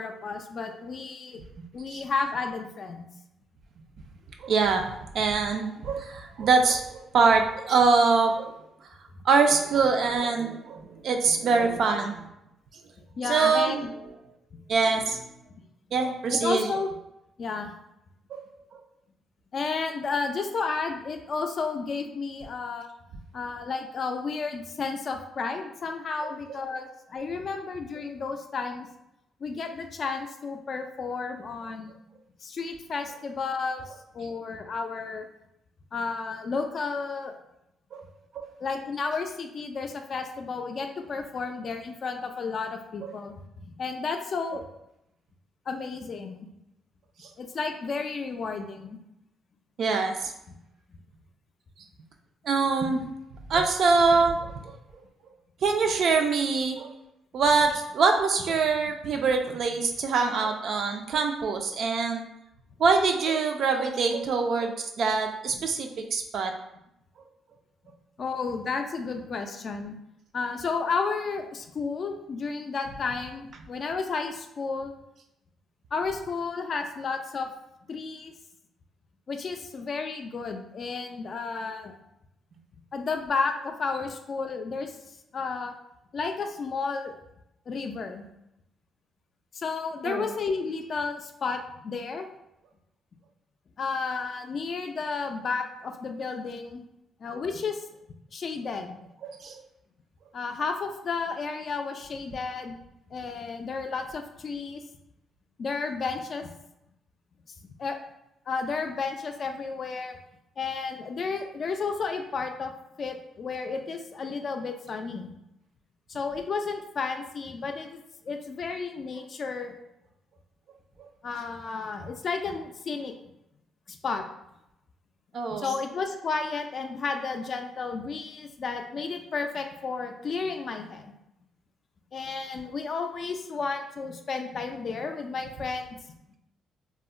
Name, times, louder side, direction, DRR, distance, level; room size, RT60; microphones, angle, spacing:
voice 1, 0.0-1.4 1.7-3.0 11.9-12.1 13.1-13.9 16.3-16.9 17.4-17.7 19.5-22.9 23.3-28.9 29.4-31.9 32.4-35.3 35.9-37.3 38.6-44.6 45.7-46.5 47.4-49.0 50.5-50.6 50.9-51.0 68.2-70.0 70.3-74.9 75.9-77.5 77.9-78.3 79.3-82.0 82.9-85.0 85.3-85.7 86.1-87.1 87.7-88.2 89.5-92.3 93.8-96.9 97.2-97.8 98.3-99.0 100.3-102.8 103.1-104.8 105.6-106.5 107.8-108.0 108.5-110.2 110.6-112.7 113.0-115.3 116.1-119.7 121.2-123.1 123.9-124.2 125.6-131.2 132.1-136.0, left 4 dB, 50° left, 5 dB, 0.3 m, -32 dB
voice 2, 4.4-4.9 5.1-8.5 9.2-12.3 13.3-13.8 14.7-15.3 15.9-16.7 18.3-18.4 18.7-18.8 26.2-26.3 37.9-38.0 38.3-38.4 47.2-47.3 49.8-50.3 52.4-53.0 53.5-54.8 55.6-56.9 57.3-62.3 62.8-66.5 90.0-90.3 99.2-99.6 121.0-121.1 125.3-125.7, right 4 dB, 60° right, 4 dB, 0.4 m, -24 dB
2.2 x 2.1 x 3.6 m, 0.84 s
cardioid pair, 90°, 0 cm